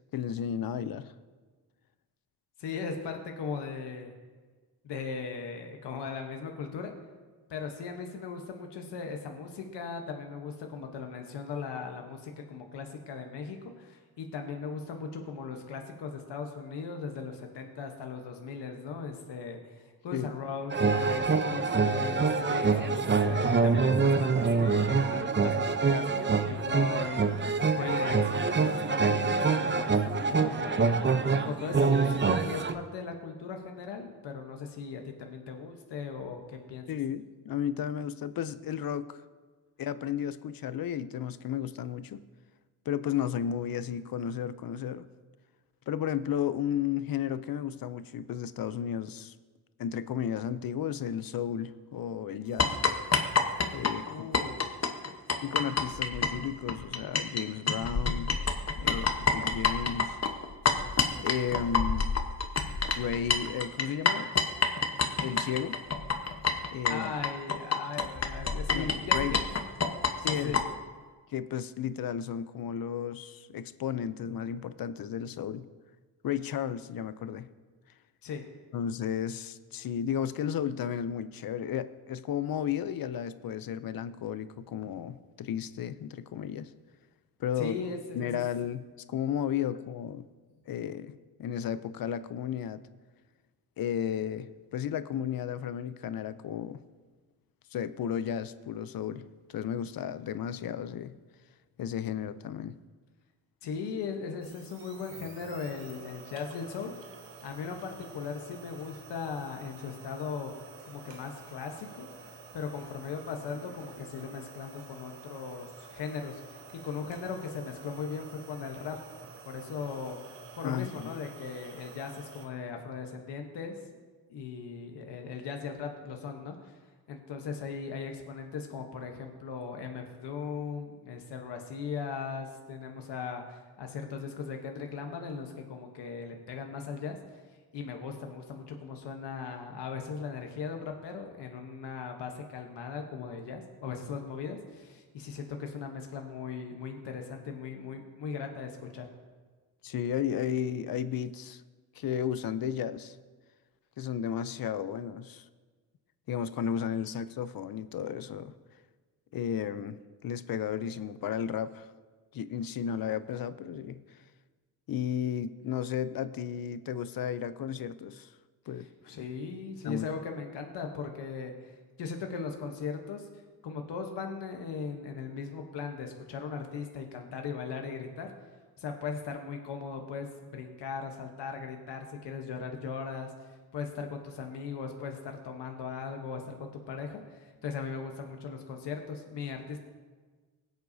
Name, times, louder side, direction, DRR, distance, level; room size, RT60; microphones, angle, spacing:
voice 1, 0.1-1.1 20.1-20.3 36.9-39.2 39.8-42.2 42.9-45.1 45.9-49.3 49.8-52.8 53.7-54.5 55.4-58.3 58.7-60.2 61.2-62.1 63.0-64.3 65.2-65.8 66.7-67.1 68.7-69.4 70.2-70.5 71.3-75.6 76.2-77.5 78.7-86.7 87.4-87.8 88.1-88.8 89.1-90.2 90.7-92.8 93.8-96.8 97.7-99.2 99.5-101.1 101.8-102.8 120.6-121.1 149.8-151.6 152.0-153.2 154.0-155.4 156.3-158.5 159.3-161.9 162.3-164.0 164.9-168.3 168.7-168.8 169.8-170.1, left 9 dB, 55° left, 14 dB, 0.6 m, -33 dB
voice 2, 2.6-4.1 4.8-6.9 7.5-36.9 54.1-54.6 58.8-59.0 66.9-69.5 70.2-70.6 78.2-78.4 87.6-88.4 103.6-107.1 107.4-110.6 110.8-119.0 119.4-120.2 120.5-124.0 124.3-126.8 127.1-137.4 137.7-149.1 168.8-173.3 173.6-178.3 178.8-189.8, left 5 dB, 80° left, 3 dB, 1.1 m, -38 dB
sound 1, 20.7-32.7, right 4 dB, 25° right, 0.6 m, -26 dB
sound 2, 52.6-57.4 57.7-70.6, left 5 dB, 40° left, 1.0 m, -27 dB
sound 3, 104.4-122.5, right 4 dB, 85° right, 1.4 m, -49 dB
19.5 x 8.0 x 2.7 m, 1.4 s
cardioid pair, 70°, 41 cm